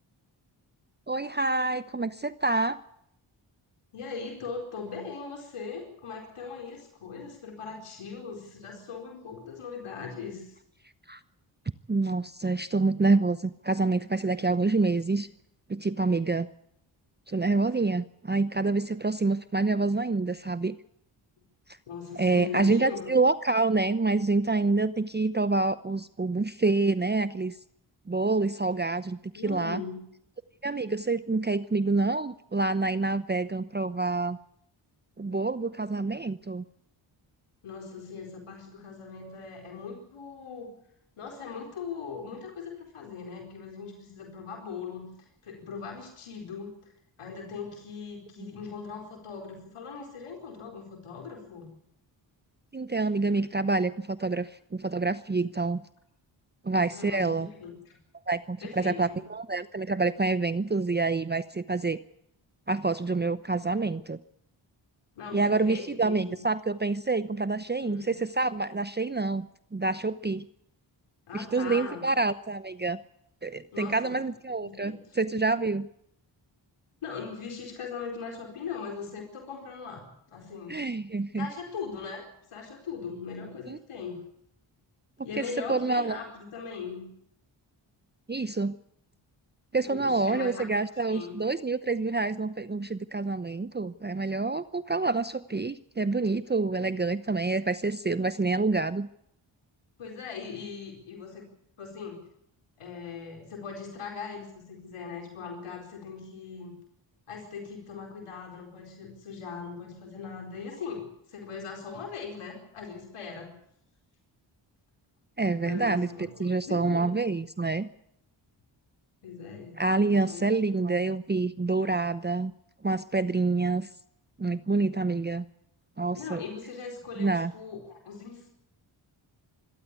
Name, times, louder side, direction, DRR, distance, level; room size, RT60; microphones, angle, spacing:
voice 1, 1.1-2.8 11.1-11.2 11.9-15.3 15.7-16.5 17.3-20.7 22.1-27.6 28.1-29.8 30.6-34.4 35.2-36.6 48.4-48.5 52.7-55.8 56.6-57.5 58.3-62.0 62.7-64.2 65.3-70.4 71.3-73.0 73.4-75.9 80.7-81.5 83.7-83.8 85.4-86.2 88.3-88.8 89.7-99.1 115.4-117.9 119.8-122.5 122.8-123.9 124.4-125.4 126.0-126.4 127.2-127.5, right 3 dB, 20° right, 14 dB, 0.8 m, -27 dB
voice 2, 3.9-10.6 21.9-23.1 29.4-30.0 37.6-40.7 41.2-45.1 45.4-46.9 47.2-51.7 56.9-58.0 58.6-59.2 65.2-66.4 67.8-68.1 71.3-72.0 73.7-74.2 74.6-75.0 77.0-80.8 81.4-84.2 85.2-87.0 89.8-90.7 91.1-91.4 100.0-101.4 101.8-102.2 102.8-106.8 107.3-113.5 115.6-117.2 119.2-119.8 120.2-120.4 126.2-128.5, left 5 dB, 90° left, 2 dB, 4.6 m, -40 dB
26.0 x 13.0 x 8.3 m, 0.75 s
cardioid pair, 50°, 49 cm